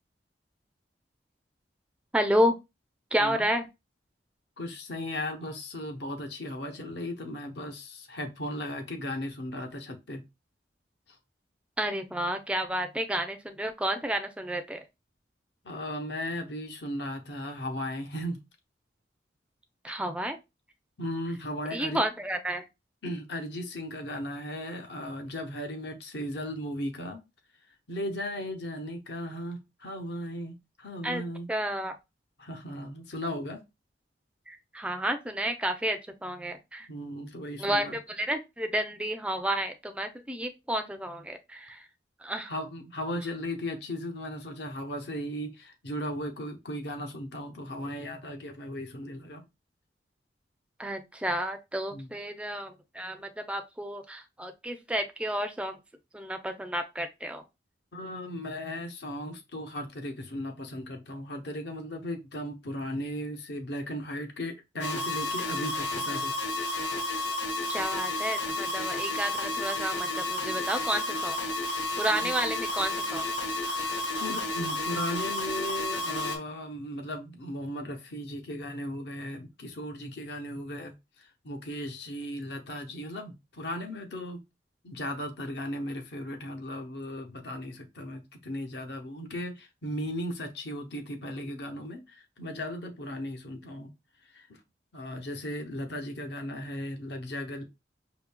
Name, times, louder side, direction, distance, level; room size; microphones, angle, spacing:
voice 1, 2.1-2.6 3.1-3.7 11.8-14.8 19.8-20.4 21.7-22.7 31.0-31.2 31.5-31.9 34.5-36.9 37.6-41.9 42.2-42.5 50.8-55.8 56.1-57.4 67.7-71.4 72.0-73.3 73.6-74.0, right 1 dB, 5° right, 0.4 m, -31 dB
voice 2, 3.2-3.5 4.6-10.2 15.6-18.4 19.9-20.0 21.0-22.0 23.0-27.2 27.9-31.5 32.4-33.6 36.9-38.0 42.5-49.5 51.9-52.1 57.9-66.3 74.2-84.4 84.8-93.9 94.3-94.6 94.9-97.6, equal, 65° left, 0.8 m, -36 dB
sound 1, 64.8-76.4, left 2 dB, 90° left, 1.1 m, -31 dB
5.0 x 2.7 x 2.2 m
head